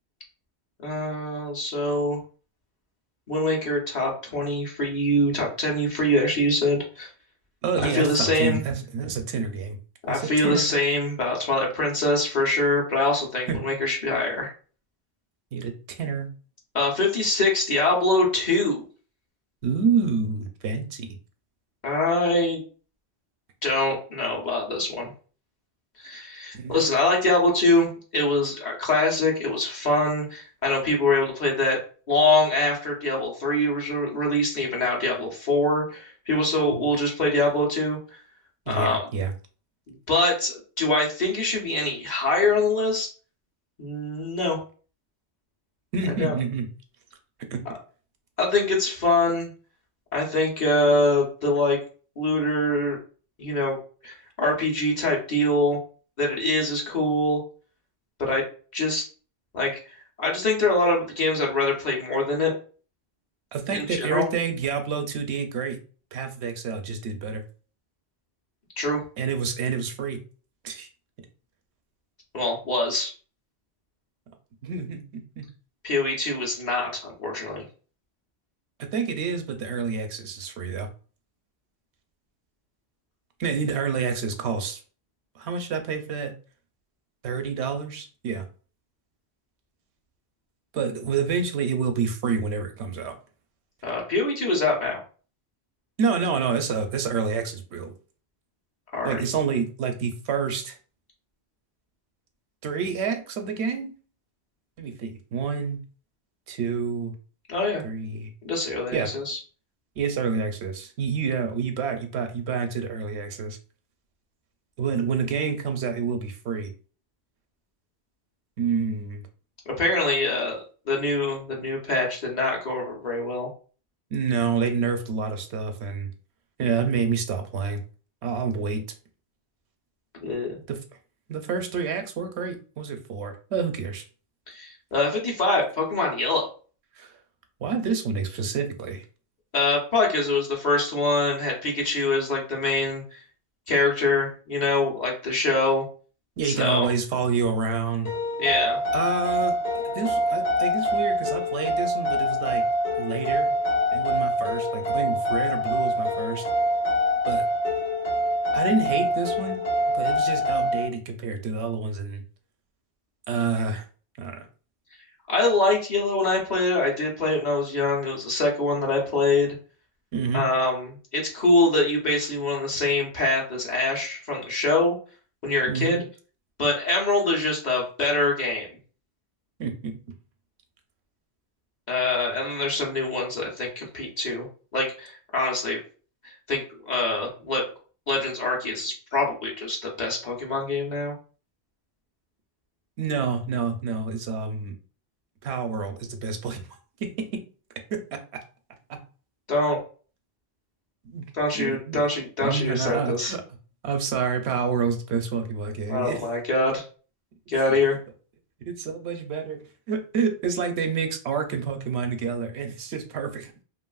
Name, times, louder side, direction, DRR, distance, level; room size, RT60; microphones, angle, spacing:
voice 1, 0.8-2.2 3.3-7.1 7.8-8.6 10.1-14.5 16.7-18.8 21.8-22.6 23.6-25.1 26.0-31.8 32.1-38.0 38.7-39.0 39.9-43.1 43.8-44.6 46.2-46.3 47.7-47.8 48.4-49.5 50.1-51.8 52.2-53.0 53.4-53.8 54.0-55.8 56.2-57.4 58.2-58.4 58.7-59.0 59.5-59.7 60.2-62.5 63.7-64.3 68.8-69.0 72.3-73.1 75.8-77.6 93.8-95.0 98.9-99.1 107.5-107.8 108.4-109.4 119.8-123.5 130.2-130.6 134.5-136.5 139.5-143.2 143.7-145.8 146.4-146.9 148.4-148.8 165.3-169.5 170.3-174.9 175.4-176.0 176.6-178.7 181.9-184.5 184.7-185.8 186.2-187.6 188.1-191.1 199.5-199.8 201.3-203.3 205.9-206.8 207.5-208.0, left 2 dB, 45° left, -2 dB, 0.8 m, -24 dB
voice 2, 7.6-9.8 10.1-10.7 13.5-13.6 15.5-16.3 19.6-21.1 26.5-26.8 36.7-36.8 38.7-39.3 45.9-46.7 47.5-47.6 63.5-65.8 66.1-67.4 69.2-70.2 70.6-70.9 74.6-75.5 78.8-80.9 83.4-84.8 85.4-86.3 87.2-88.4 90.7-93.2 96.0-97.9 99.0-100.8 102.6-103.9 104.8-105.8 106.5-107.1 107.8-108.3 108.9-109.1 110.0-113.6 114.8-116.7 118.6-119.2 124.1-126.1 126.6-127.8 128.2-128.8 130.7-130.8 131.3-134.0 137.0-137.1 137.6-139.0 146.4-148.1 148.9-149.5 149.8-152.6 153.0-153.5 153.9-156.4 157.2-157.4 158.5-159.6 159.9-162.2 163.3-163.8 164.2-164.5 170.1-170.5 175.6-176.0 179.6-180.0 193.0-194.7 195.4-196.6 197.0-197.4 197.9-198.2 198.9-199.0 201.0-202.0 202.4-203.4 203.8-206.2 208.6-209.6 209.9-213.5, right 5 dB, 80° right, 6 dB, 0.8 m, -28 dB
sound 1, 148.0-160.9, left 1 dB, 70° left, 1.1 m, -25 dB
3.0 x 2.5 x 2.3 m, 0.39 s
omnidirectional pair, 1.1 m